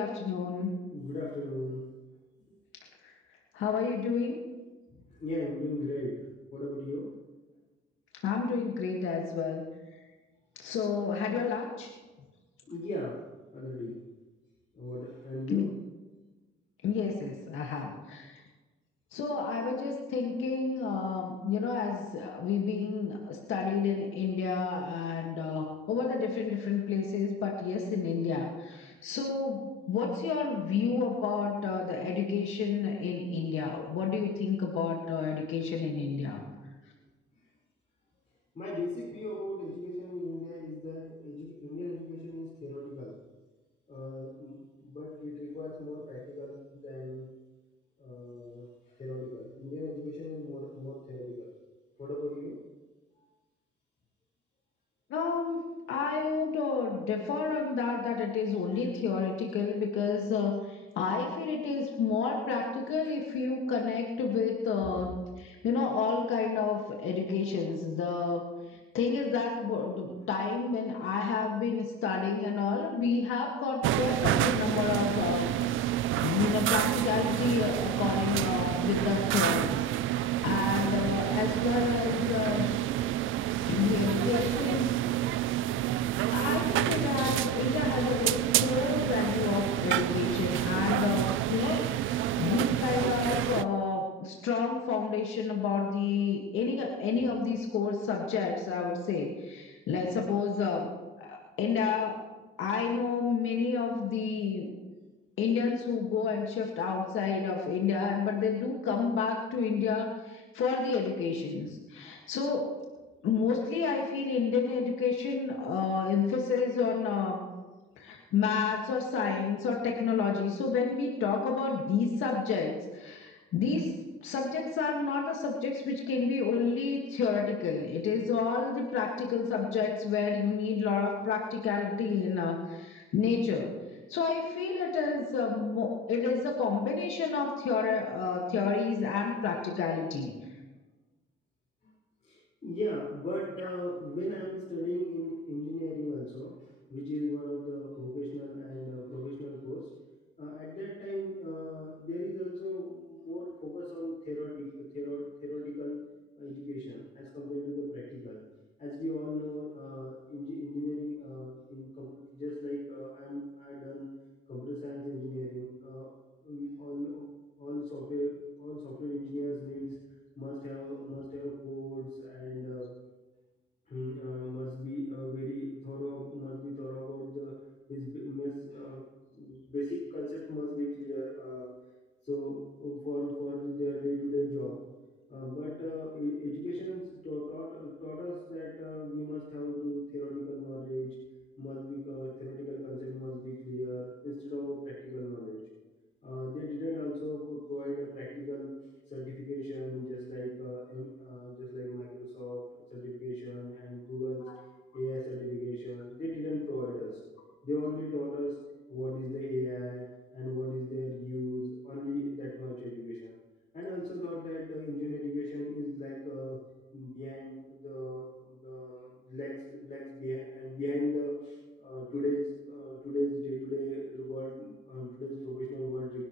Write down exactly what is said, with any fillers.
Afternoon. Good afternoon. How are you doing? Yeah, I'm doing great. What about you? I'm doing great as well. So, had your lunch? Yeah, already. What and Mm, you? Yes, yes, I have. So, I was just thinking, um, you know, as uh, we've been studied in India and uh, over the different different places, but yes, in India. So, what's your view about uh, the education in India? What do you think about uh, education in India? My basic view about education in India is that edu- Indian education is theoretical, uh, m- but it requires more practical than uh, theoretical. Indian education is more more theoretical. What about you? Um, I would uh, defer on that that it is only theoretical because uh, I feel it is more practical if you connect with uh, you know all kind of educations. The thing is that w- the time when I have been studying and all, we have got so much number of uh, you know practicality uh, according uh, with the theory and uh, as well as uh, yes, yes, yes. I think that India has a very core value of education, and uh, you know these kind of uh, strong foundation about the any any of these core subjects. I would say, let's suppose uh, India. I know many of the Indians who go and shift outside of India, and but they do come back to India for the educations. So mostly, I feel Indian education uh, emphasis on uh, maths or science or technology. So when we talk about these subjects, these subjects are not the subjects which can be only theoretical. It is all the practical subjects where you need a lot of practicality in uh, nature. So I feel it is uh, mo- it is a combination of theory, uh, theories and practicality. Yeah, but uh, when I'm studying in engineering also, which is one of the vocational and uh, professional course, uh, at that time uh, there is also more focus on theoretic, theoro- theoretical education as compared to the practical. As we all know, uh, engi- engineering uh, in com- just like uh, I'm I done computer science engineering. Uh, we all all software all software engineers needs must have must have codes and uh, mm, uh, must be uh, very thorough must be thorough about the his b- must, uh, basic concept must be clear, uh, so uh, for for their day to day job, uh, but uh, e- education taught, taught, taught us that uh, we must have to theoretical knowledge must be uh, theoretical concept must be clear instead of a practical knowledge. Uh, they didn't also pro- provide a practical certification just like uh, M, uh, just like Microsoft certification and Google's A I certification. They didn't provide us. They only taught us what is the A I and what is their use. Only that much education, and also thought that uh, Indian education is like uh, behind the the legs legs behind behind the uh, today's uh, today's day to day world, uh, today's professional world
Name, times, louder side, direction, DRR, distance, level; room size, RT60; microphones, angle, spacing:
voice 1, 0.0-0.7 3.5-4.4 8.2-9.6 10.6-11.9 15.5-15.7 16.8-18.4 19.1-36.4 55.1-55.6 55.9-68.4 68.7-75.8 76.2-82.7 83.7-84.9 86.3-100.9 101.2-102.2 102.6-104.7 105.4-112.7 113.2-117.4 118.0-133.7 134.1-140.3, left 5 dB, 80° left, 0 dB, 2.0 m, -30 dB
voice 2, 0.9-1.9 2.5-2.6 5.2-6.2 6.5-7.1 12.7-13.2 13.5-14.0 14.7-15.7 38.5-43.2 43.9-47.3 48.0-48.7 49.0-51.5 52.0-52.6 58.7-58.8 64.8-65.1 142.2-146.6 146.9-149.9 150.4-156.0 156.4-158.4 158.8-164.1 164.5-166.1 166.4-167.3 167.6-169.9 170.3-172.9 173.9-177.5 177.9-179.0 179.3-181.7 182.2-184.8 185.3-191.1 191.6-195.6 196.2-198.7 199.1-204.5 204.9-207.2 207.6-208.6 208.9-210.0 210.3-213.3 213.7-216.6 216.9-226.2, left 1 dB, 35° left, -6 dB, 5.0 m, -37 dB
sound 1, 73.8-93.6, right 14 dB, 85° right, 0.5 m, -29 dB
23.0 x 12.0 x 3.2 m, 1.2 s
cardioid pair, 90°, 20 cm